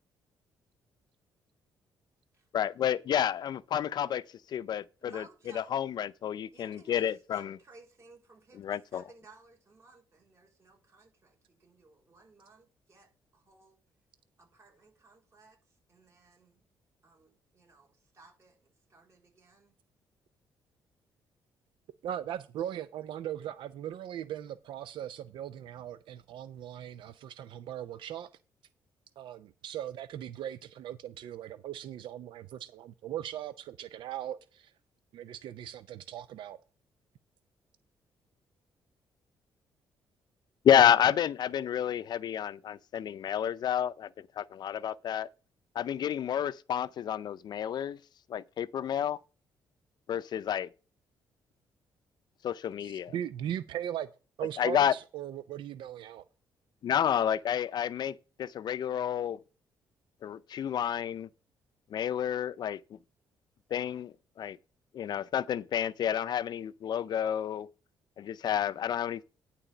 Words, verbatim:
Right, but yeah, um, apartment complexes too, but for the for the home rental, you can get it from pricing from rental. seven dollars a month, and there's no contract. You can do it one month, get a whole apartment complex, and then um, you know, stop it and start it again. No, that's brilliant, Armando, because I've literally been in the process of building out an online uh, first-time homebuyer workshop. Um, so that could be great to promote them to. Like, I'm hosting these online first-time homebuyer workshops. Come check it out. Maybe just give me something to talk about. Yeah, I've been I've been really heavy on on sending mailers out. I've been talking a lot about that. I've been getting more responses on those mailers, like paper mail, versus like social media. Do, do you pay like Like I postcards got or what, what are you mailing out? no, like I I make just a regular old two line mailer like thing, like you know, it's nothing fancy. I don't have any logo. I just have I don't have any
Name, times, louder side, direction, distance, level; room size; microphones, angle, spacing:
voice 1, 2.5-4.2 4.5-5.2 5.5-7.6 8.5-9.0 40.6-45.3 45.7-48.0 48.3-49.2 50.1-50.7 52.4-53.1 54.6-54.9 56.8-59.4 60.2-61.3 61.9-62.8 63.7-64.6 64.9-67.7 68.2-69.2, left 9 dB, 60° left, 0.5 m, -29 dB
voice 2, 5.0-5.8 6.5-13.8 14.4-15.6 15.9-16.6 17.0-19.8, right 3 dB, 35° right, 5.6 m, -58 dB
voice 3, 22.0-28.3 29.2-34.7 35.1-36.6 52.8-54.1 54.4-56.2, right 11 dB, 80° right, 0.6 m, -39 dB
11.0 x 4.2 x 6.7 m
cardioid pair, 105°, 8 cm